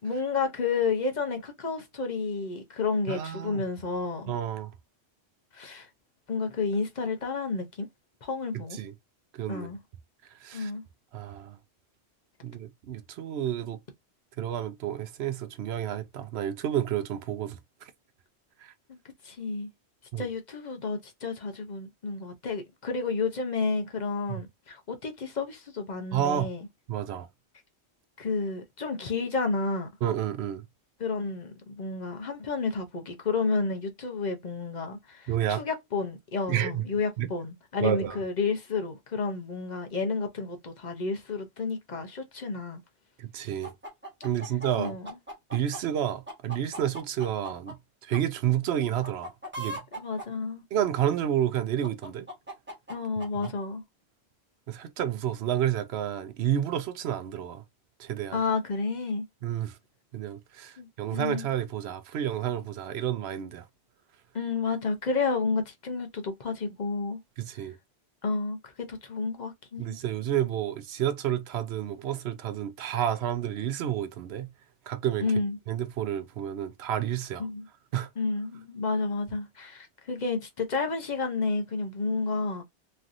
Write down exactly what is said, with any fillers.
뭔가 그 예전에 카카오 스토리 그런 게 아, 죽으면서 어, 뭔가 그 인스타를 따라한 느낌? 펑을 보고. 그치. 그렇네. 어, 어, 아, 근데 유튜브도 들어가면 또 에스엔에스 중요하긴 하겠다. 나 유튜브는 그래도 좀 보거든. 그치. 진짜 응. 유튜브 너 진짜 자주 보는 것 같아. 그리고 요즘에 그런 오티티 서비스도 아, 많은데 맞아. 그 좀 길잖아. 응, 응, 응. 그런 뭔가 한 편을 다 보기. 그러면은 유튜브에 뭔가 요약? 축약본, 어, 어, 요약본 아니면 그 맞아. 릴스로 그런 뭔가 예능 같은 것도 다 릴스로 뜨니까 쇼츠나 그치. 근데 진짜 어 릴스가, 릴스나 쇼츠가 되게 중독적이긴 하더라. 이게 맞아. 시간 가는 줄 모르고 그냥 내리고 있던데? 어 맞아. 살짝 무서웠어. 난 그래서 약간 일부러 쇼츠는 안 들어가. 최대한. 아 그래. 음, 그냥 영상을 음, 차라리 보자. 풀 영상을 보자. 이런 마인드야. 음 맞아. 그래야 뭔가 집중력도 높아지고 그치. 어 그게 더 좋은 것 같긴 근데 해. 진짜 요즘에 뭐 지하철을 타든 뭐 버스를 타든 다 사람들이 릴스 보고 있던데? 가끔 이렇게 음, 핸드폰을 보면은 다 릴스야. 음, 음 맞아 맞아. 그게 진짜 짧은 시간 내에 그냥 뭔가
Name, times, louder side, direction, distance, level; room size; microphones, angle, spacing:
voice 1, 0.0-4.3 5.5-5.9 6.3-7.9 8.2-8.8 9.5-9.8 10.5-10.8 18.9-19.0 19.2-19.7 20.2-26.6 28.2-29.9 31.0-35.3 35.6-42.8 44.7-45.1 49.9-50.6 52.9-53.8 58.3-59.2 60.8-61.4 64.3-67.2 68.2-68.6 68.9-70.0 75.2-75.6 77.4-77.6 78.2-82.6, left 4 dB, 45° left, 0.7 m, -31 dB
voice 2, 3.1-3.6 4.3-4.7 8.7-8.9 9.3-9.7 10.4-10.7 11.1-11.6 12.4-13.8 14.4-17.9 18.6-18.7 20.1-20.3 24.3-24.4 26.1-26.5 26.9-27.3 30.0-30.6 35.3-35.6 36.5-36.8 37.2-37.3 37.8-38.2 43.2-43.7 44.2-45.0 45.5-47.8 48.0-49.8 50.7-52.3 53.4-53.5 54.7-57.6 58.0-58.4 59.4-59.8 60.1-63.6 67.4-67.8 69.8-74.5 74.9-75.3 75.7-77.5 77.9-78.1, right 10 dB, 75° right, 0.8 m, -30 dB
sound 1, 43.6-45.8 46.3-47.7 48.1-48.2 49.0-50.2 51.8-53.5, right 1 dB, 10° right, 1.0 m, -39 dB
3.2 x 2.6 x 2.4 m
omnidirectional pair, 1.1 m